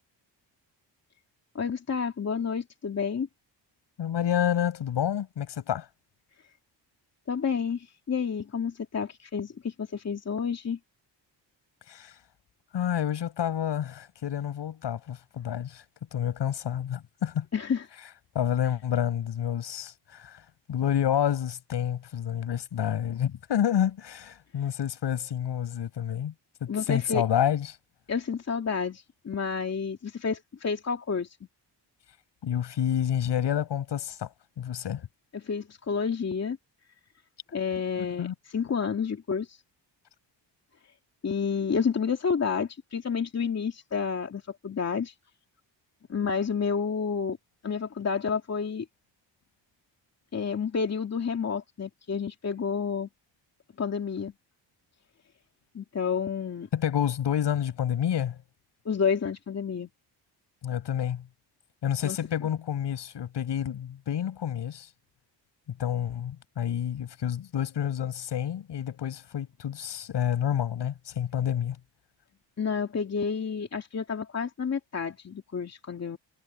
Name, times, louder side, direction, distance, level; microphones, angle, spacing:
voice 1, 1.5-3.3 7.3-10.8 17.5-17.8 26.7-27.2 28.1-31.3 35.3-36.6 37.5-39.6 41.2-45.1 46.1-47.4 47.6-48.8 50.3-53.1 53.8-54.3 55.7-56.7 58.8-59.9 62.0-62.2 72.6-76.2, left 6 dB, 35° left, 2.8 m, -30 dB
voice 2, 4.0-5.9 11.9-12.2 12.7-15.8 16.1-17.5 18.3-20.4 20.7-26.3 26.6-27.8 32.4-34.3 34.6-35.1 38.0-38.3 56.7-58.4 60.6-61.3 61.8-64.9 65.7-71.8, left 10 dB, 70° left, 7.5 m, -29 dB
cardioid pair, 135°, 44 cm